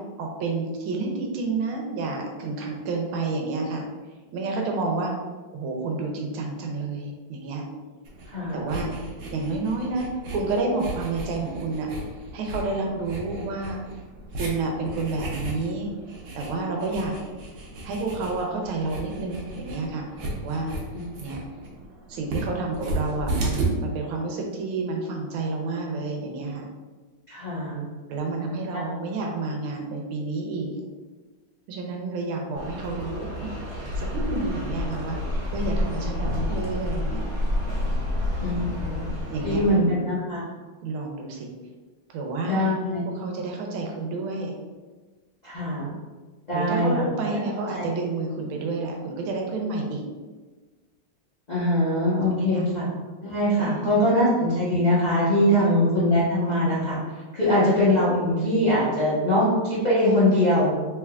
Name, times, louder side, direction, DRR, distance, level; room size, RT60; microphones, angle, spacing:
voice 1, 0.2-3.8 4.3-5.1 5.5-7.6 8.5-8.9 9.3-11.9 12.3-13.8 14.3-15.9 16.3-17.2 17.8-20.1 20.4-20.7 21.2-21.4 22.1-26.6 28.1-30.8 31.7-37.2 39.3-39.9 40.8-41.5 42.1-42.7 43.2-44.5 46.5-50.0 52.3-52.7 53.6-54.1 55.5-55.6 57.4-57.6 60.0-60.4, right 3 dB, 90° right, 1 dB, 1.5 m, -30 dB
Writing on cardboard with a pencil, 8.1-23.7, right 2 dB, 70° right, 1.3 m, -35 dB
voice 2, 8.3-8.7 20.9-21.0 27.3-27.8 38.4-39.0 39.4-40.4 42.4-43.0 45.4-45.9 46.5-47.1 47.7-47.9 51.5-52.9 53.2-57.0 57.3-60.7, left 1 dB, 80° left, -11 dB, 0.3 m, -22 dB
sound 1, 32.5-39.7, left 1 dB, 55° right, 1.2 m, -29 dB
3.4 x 3.3 x 2.3 m, 1.3 s
omnidirectional pair, 2.3 m